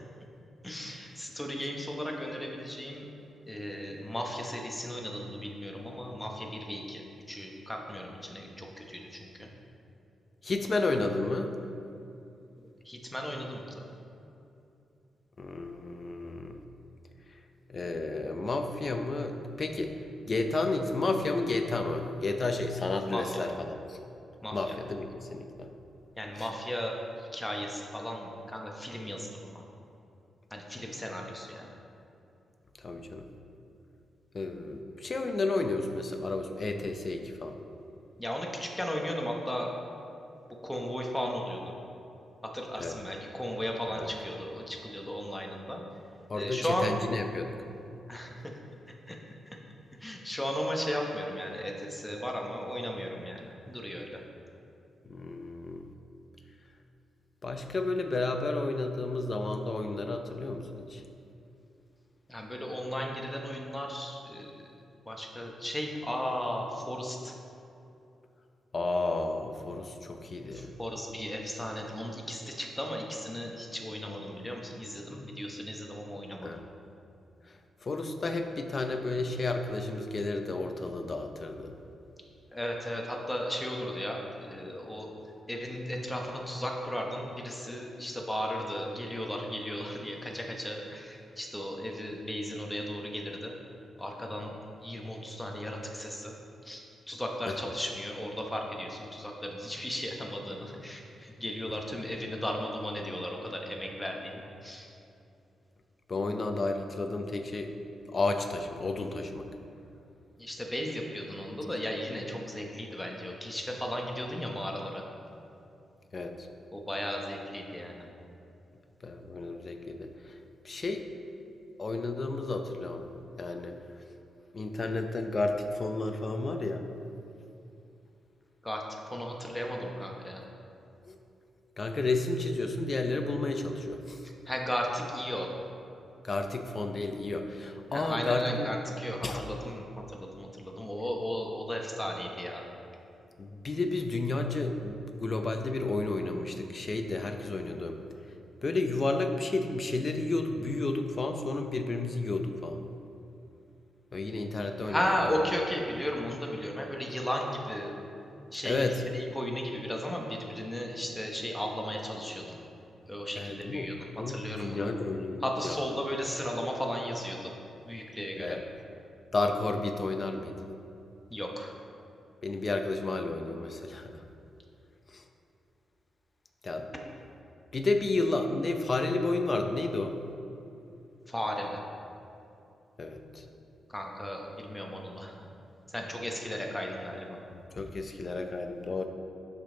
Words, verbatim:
Story Games olarak önerebileceğim e, Mafya serisini oynadım mı bilmiyorum ama Mafya bir ve iki. üçü katmıyorum içine. Çok kötüydü çünkü. Hitman oynadın mı? Hitman oynadım tabii. Hmm. E, mafya mı? Peki G T A'nın Mafya mı G T A mı? G T A şey sanat müesseler falan. Mafya. Mafya değil mi kesinlikle? Yani mafya hikayesi falan kanka film yazılır mı? Hani film senaryosu yani. Tabii canım. Ee, şey oyunları oynuyorsun mesela araba E T S iki falan. Ya onu küçükken oynuyordum hatta bu konvoy falan oluyordu. Hatırlarsın evet. Belki konvoya falan çıkıyordu, çıkılıyordu online'ında. Orada ee, çetenci an... ne yapıyorduk? Şu an ama şey yapmıyorum yani E T S var ama oynamıyorum yani. Duruyor öyle. Hmm. Başka böyle beraber oynadığımız zamanda oyunları hatırlıyor musun hiç? Yani böyle online girilen oyunlar başka şey aa Forest. Aa Forest çok iyiydi. Forest bir efsanedir. Onun ikisi de çıktı ama ikisini hiç oynamadım biliyor musun? İzledim, videosunu izledim ama oynamadım. Evet. Forest'ta hep bir tane böyle şey arkadaşımız gelirdi ortalığı dağıtırdı. Evet evet hatta şey olurdu ya e, o evin etrafına tuzak kurardın birisi işte bağırırdı geliyorlar geliyorlar diye kaça kaça işte o evi base'in oraya doğru gelirdi. Arkadan yirmi otuz tane yaratık sesi. Tuzaklar çalışmıyor orada fark ediyorsun tuzakların hiçbir işe yaramadığını. Geliyorlar tüm evini darmaduman ediyorlar o kadar emek verdiğini. Ben oyuna dair hatırladığım tek şey ağaç taşımak, odun taşımak. İşte base yapıyordun onda da ya yine çok zevkliydi bence o keşfe falan gidiyordun ya mağaralara. Evet. O bayağı zevkliydi yani. Ben oynadım zevkliydi. Bir şey oynadığımızı hatırlıyorum yani internetten Gartic fonlar falan var ya. Gartic fonu hatırlayamadım kanka ya. Kanka resim çiziyorsun diğerleri bulmaya çalışıyor. Ha Gartic iyi o. Gartic fon değil iyi o. Aa, aynen Gartic... Gartic iyi o hatırladım hatırladım hatırladım o, o, o da efsaneydi ya. Bir de biz dünyaca globalde bir oyun oynamıştık şeydi herkes oynuyordu. Böyle yuvarlak bir şeydik bir şeyleri yiyorduk büyüyorduk falan sonra birbirimizi yiyorduk falan. Böyle yine internette oynadık. Ha okey okey biliyorum onu da biliyorum. Yani böyle yılan gibi şey evet. İlk oyunu gibi biraz ama birbirini işte şey avlamaya çalışıyordun. O şekilde evet. Büyüyordun hatırlıyorum. Hatta ya. Solda böyle sıralama falan yazıyordu büyüklüğe göre. Evet. Dark Orbit oynar mıydın? Yok. Benim bir arkadaşım hala oynuyor mesela. Ya bir de bir yılan ne fareli bir oyun vardı neydi o? Fareli. Evet. Kanka bilmiyorum onu da. Sen çok eskilere kaydın galiba. Çok eskilere kaydım doğru.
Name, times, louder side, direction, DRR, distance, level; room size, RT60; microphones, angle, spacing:
voice 1, 0.6-3.1 3.5-9.5 12.8-13.8 23.1-23.4 24.4-24.7 26.2-29.6 30.5-31.7 38.2-39.7 40.6-41.6 42.5-45.8 46.3-47.0 48.1-48.6 49.1-49.2 49.5-49.6 50.0-54.2 62.3-64.5 65.1-67.3 70.5-76.6 82.5-85.1 85.5-93.6 94.0-96.3 96.6-104.9 110.4-115.0 116.7-118.1 128.6-128.8 129.1-130.4 134.2-135.5 137.9-142.6 154.8-157.9 158.5-158.9 159.1-162.6 163.1-163.9 164.3-164.9 165.4-167.5 167.8-168.6 171.3-171.7 181.3-181.8 183.9-185.4 185.9-187.4, equal, 10° left, 0 dB, 1.0 m, -35 dB
voice 2, 10.4-11.6 15.4-16.6 17.7-19.9 20.3-24.0 24.5-25.7 26.4-26.5 32.8-33.3 34.3-37.6 42.8-42.9 44.0-44.1 46.3-47.5 55.1-55.9 57.4-61.0 68.7-70.7 76.4-76.6 77.5-81.7 97.5-97.6 106.1-107.7 108.1-109.5 116.1-116.5 119.0-120.3 120.6-121.1 121.8-123.1 123.4-123.7 124.5-126.8 131.1-131.2 131.8-134.2 136.2-138.7 139.2-139.5 143.4-148.0 148.6-152.8 154.1-155.1 158.6-159.0 163.4-163.9 164.2-165.8 168.4-168.6 169.3-170.7 172.4-174.2 175.1-175.2 176.6-176.9 177.7-180.2 183.0-183.4 187.7-189.1, left 3 dB, 35° left, 6 dB, 0.6 m, -32 dB
11.0 x 5.2 x 3.9 m, 2.7 s
cardioid pair, 115°, 0 cm